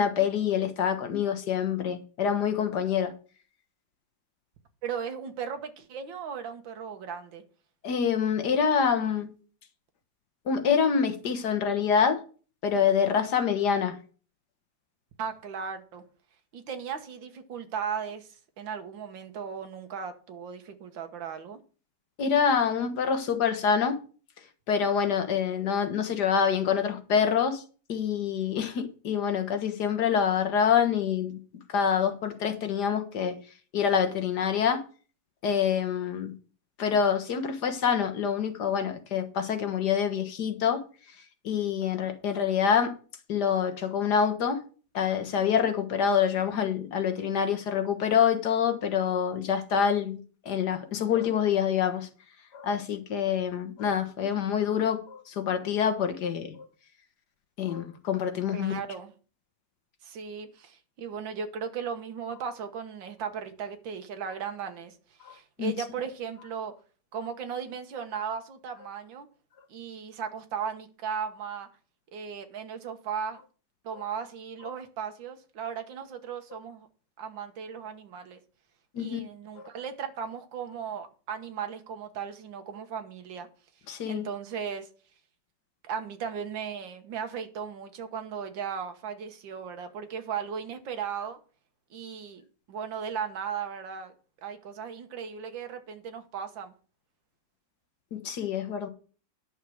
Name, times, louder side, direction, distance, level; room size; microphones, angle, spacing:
voice 1, 0.0-3.1 7.8-9.3 10.5-12.2 12.6-14.0 22.2-24.0 24.7-27.6 27.9-31.4 31.7-33.4 33.7-34.8 35.4-36.3 36.8-40.8 41.4-42.9 43.3-44.6 44.9-52.1 52.5-56.7 57.6-58.8 65.2-65.7 78.9-79.2 83.9-84.3 98.1-98.9, left 7 dB, 60° left, 1.7 m, -26 dB
voice 2, 4.8-7.4 15.2-16.0 16.5-21.6 58.5-59.1 60.0-65.0 65.3-66.7 67.1-69.3 69.7-71.7 72.1-73.4 73.8-76.9 77.2-78.4 79.0-83.5 84.1-84.9 85.8-91.4 91.9-94.1 94.4-96.7, right 7 dB, 80° right, 2.0 m, -36 dB
10.5 x 6.4 x 6.3 m
omnidirectional pair, 2.0 m